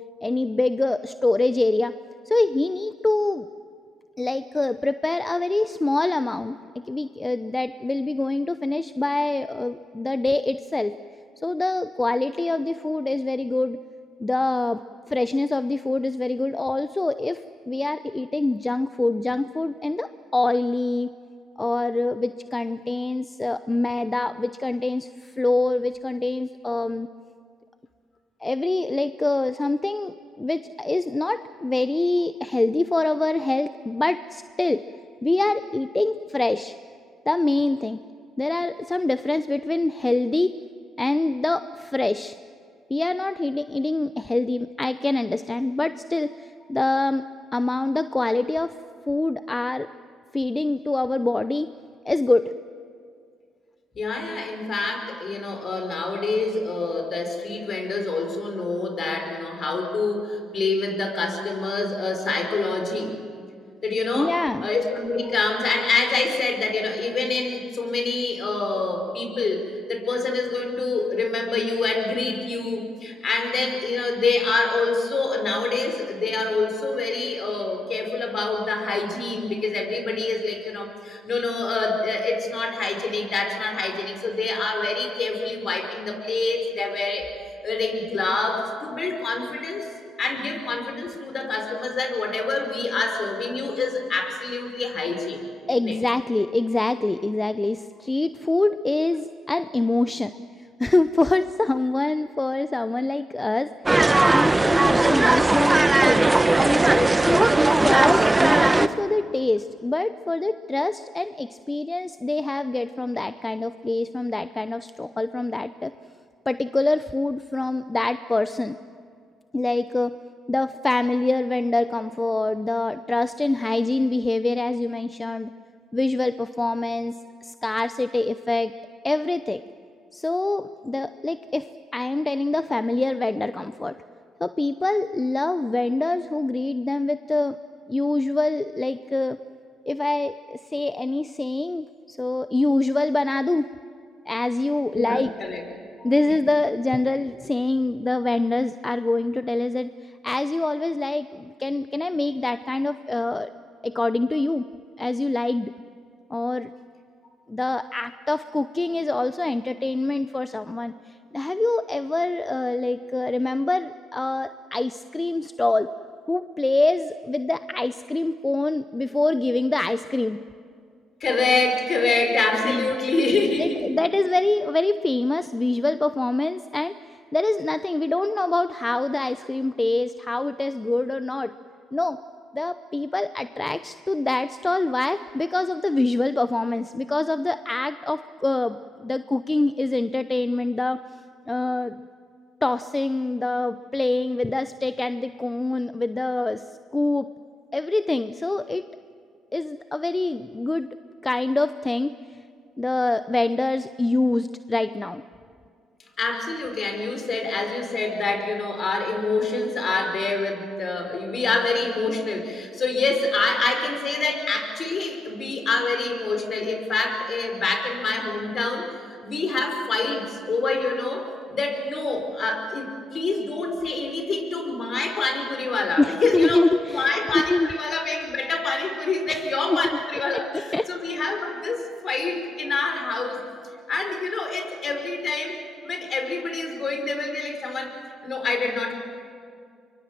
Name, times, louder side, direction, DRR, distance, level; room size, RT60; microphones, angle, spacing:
voice 1, 0.2-2.0 2.3-3.5 4.2-6.6 6.9-10.9 11.4-13.8 14.2-21.1 21.6-27.1 28.4-34.8 35.2-36.7 37.3-38.0 38.4-40.6 41.0-42.4 42.9-47.2 47.5-48.7 49.1-49.9 50.3-51.7 52.0-52.5 64.2-64.6 95.7-100.3 100.6-103.7 104.3-106.4 106.6-115.9 116.5-118.8 119.5-120.1 120.5-125.5 125.9-127.1 127.4-128.7 129.0-129.6 130.1-134.0 134.4-137.6 137.9-139.4 139.9-143.7 144.3-145.3 146.0-153.5 153.8-154.7 155.0-155.7 156.3-156.7 157.5-160.9 161.3-165.9 166.3-170.4 172.7-172.9 173.6-181.5 181.9-182.2 182.5-191.0 191.5-192.0 192.6-196.6 196.9-197.3 197.7-198.9 199.5-200.9 201.2-202.1 202.8-205.2 226.0-227.1 227.3-227.7 229.3-230.0 230.5-230.9, left 2 dB, 20° left, 12 dB, 0.7 m, -25 dB
voice 2, 54.0-63.1 63.8-69.6 69.9-87.3 87.6-89.9 90.2-95.5 95.8-96.0 144.9-145.6 146.0-146.1 171.2-173.8 206.2-226.6 226.9-233.4 233.9-235.6 235.8-238.0 238.2-238.9, left 3 dB, 50° left, 5 dB, 5.3 m, -26 dB
sound 1, 103.9-108.9, right 2 dB, 20° right, 1.1 m, -18 dB
24.0 x 24.0 x 7.6 m, 2.2 s
supercardioid pair, 65°, 0 cm